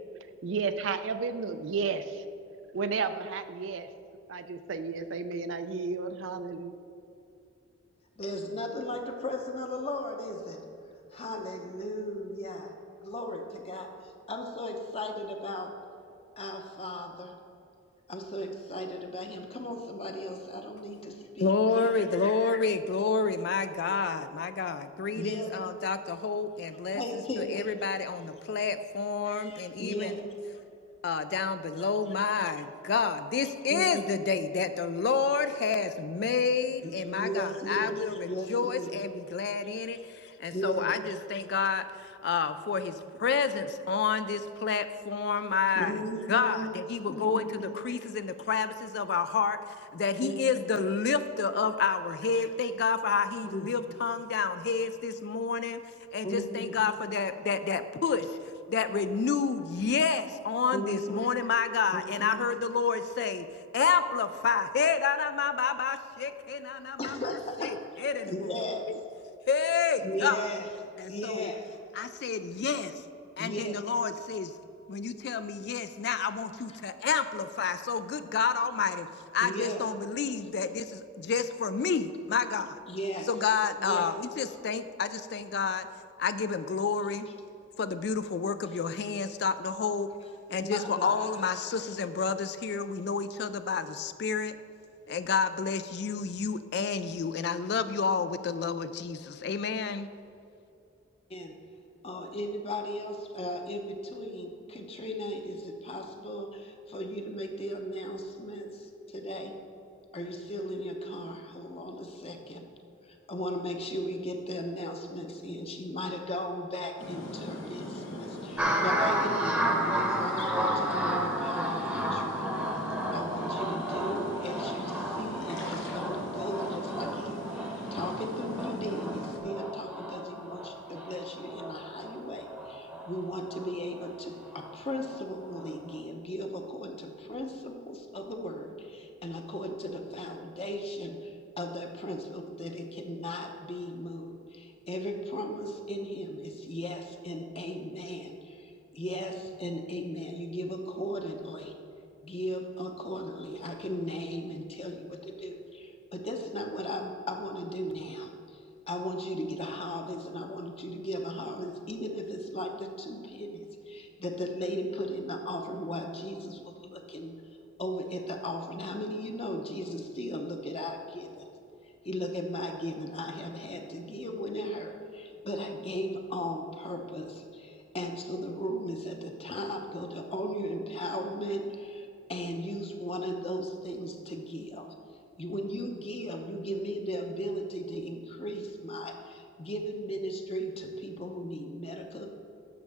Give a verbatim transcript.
Yes, however it looks. Yes. Whenever. Yes. I just say yes. Amen. I yield. Hallelujah. There's nothing like the presence of the Lord, is it? Hallelujah. Glory to God. I'm so excited about our Father. I'm so excited about him. Come on, somebody else. I don't need to speak. Glory, glory, glory. My God, my God. Greetings, yes. uh, Doctor Hope, and blessings to everybody on the platform and even yes. uh, down below. My God, this is the day that the Lord has made. And my God, I will rejoice and be glad in it. And so I just thank God uh, for his presence on this platform. My God, that he will go into the creases and the crevices of our heart, that he is the lifter of our head. Thank God for how he lifted hung down heads this morning. And just thank God for that, that, that push, that renewed yes on this morning, my God. And I heard the Lord say, amplify. Hey, God. And so I said yes. And yes. Then the Lord says, when you tell me yes, now I want you to amplify. So good God Almighty, I yes. just don't believe that this is just for me, my God. Yes. So God, uh, yes. we just thank, I just thank God. I give him glory for the beautiful work of your hands, Doctor Hope, and just for all of my sisters and brothers here. We know each other by the Spirit. And God bless you, you, and you. And I love you all with the love of Jesus. Amen. And uh, anybody else uh, in between? Katrina, is it possible for you to make the announcements today? Are you still in your car? Hold on a second. I want to make sure we get the announcements in. She might have gone back into her business. But I can I want you to do as you talking through your deeds, still talking because he wants to bless you in a higher way. We want to be able to uh, principally give, give according to principles of the word and according to the foundation of that principle that it cannot be moved. Every promise in him is yes and amen. Yes and amen. You give accordingly. Give accordingly. I can name and tell you what to do. But that's not what I, I want to do now. I want you to get a harvest, and I want you to give a harvest, even if it's like the two pennies that the lady put in the offering while Jesus was looking over at the offering. How many of you know Jesus still look at our giving? He look at my giving. I have had to give when it hurt, but I gave on purpose. And so the room is at the top. Go to Own Your Empowerment and use one of those things to give. When you give, you give me the ability to increase my giving ministry to people who need medical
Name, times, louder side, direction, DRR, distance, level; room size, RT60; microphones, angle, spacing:
voice 1, 0.4-2.2 2.7-3.9 4.3-6.7, right 5 dB, 85° right, 10 dB, 0.5 m, -32 dB
voice 2, 8.2-10.6 11.1-12.7 13.0-15.7 16.4-17.3 18.1-22.4 25.1-25.5 26.9-27.7 29.3-30.3 33.7-34.1 36.8-38.9 40.5-41.0 45.7-46.7 47.1-47.7 50.2-50.6 53.5-53.7 56.2-56.8 59.6-59.7 60.7-61.2 61.9-62.4 67.0-67.9 68.2-68.9 70.0-70.7 71.1-71.8 73.4-73.8 76.7-76.8 79.4-79.8 82.9-83.3 83.8-84.1 88.7-88.8 90.6-91.3 101.3-101.6 102.0-109.6 110.1-112.7 113.1-122.7 123.1-151.7 152.2-167.4 167.8-171.5 171.8-185.0 185.4-192.3, equal, 30° left, 4 dB, 0.7 m, -37 dB
voice 3, 21.4-27.0 27.4-30.2 31.0-45.9 46.3-47.5 47.7-49.6 49.9-55.8 56.1-58.4 58.7-63.5 63.7-67.2 67.6-67.7 68.0-68.5 68.9-69.0 69.5-70.4 71.0-71.5 72.0-72.9 73.4-74.5 74.9-79.1 79.3-82.8 83.3-85.9 86.2-87.3 87.8-90.1 90.5-94.6 95.1-100.1, left 5 dB, 55° left, 12 dB, 0.3 m, -29 dB
sound 1, 117.0-129.4, equal, 85° left, 1.3 m, -39 dB
sound 2, 118.6-135.2 135.6-136.0, right 1 dB, 5° right, 0.8 m, -33 dB
11.5 x 6.2 x 3.5 m, 2.6 s
head